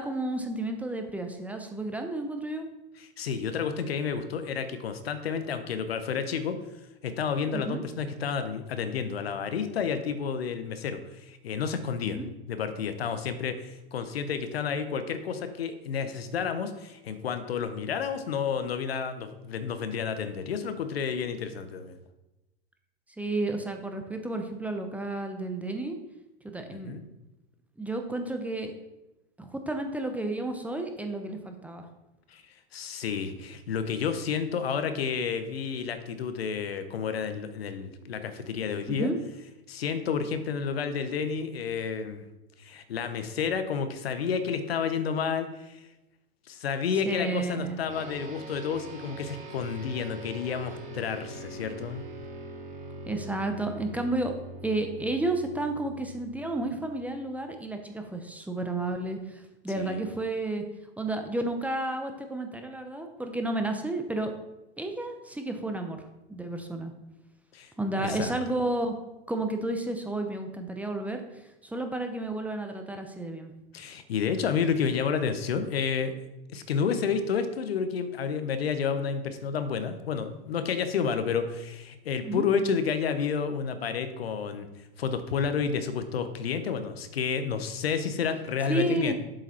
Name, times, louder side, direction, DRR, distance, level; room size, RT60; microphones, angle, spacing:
voice 1, 0.0-2.7 7.5-7.8 12.0-12.3 23.2-26.0 26.4-26.9 27.8-28.7 29.4-31.9 38.9-39.2 47.0-47.8 53.1-54.3 54.6-60.6 61.0-64.3 64.8-66.0 66.3-66.9 67.8-68.9 69.3-73.5 82.2-82.5 88.7-89.1, right 2 dB, 5° right, 5 dB, 0.8 m, -31 dB
voice 2, 3.0-6.6 7.0-12.2 12.5-22.0 26.7-27.0 32.3-39.1 39.7-42.3 42.6-45.9 46.5-52.0 59.8-60.0 67.5-68.3 73.7-76.1 76.5-84.7 85.0-89.1, left 6 dB, 85° left, 9 dB, 0.9 m, -30 dB
sound 1, 47.9-57.6, right 1 dB, 25° right, 1.7 m, -43 dB
7.5 x 4.9 x 4.3 m, 0.96 s
hypercardioid pair, 105°, 30 cm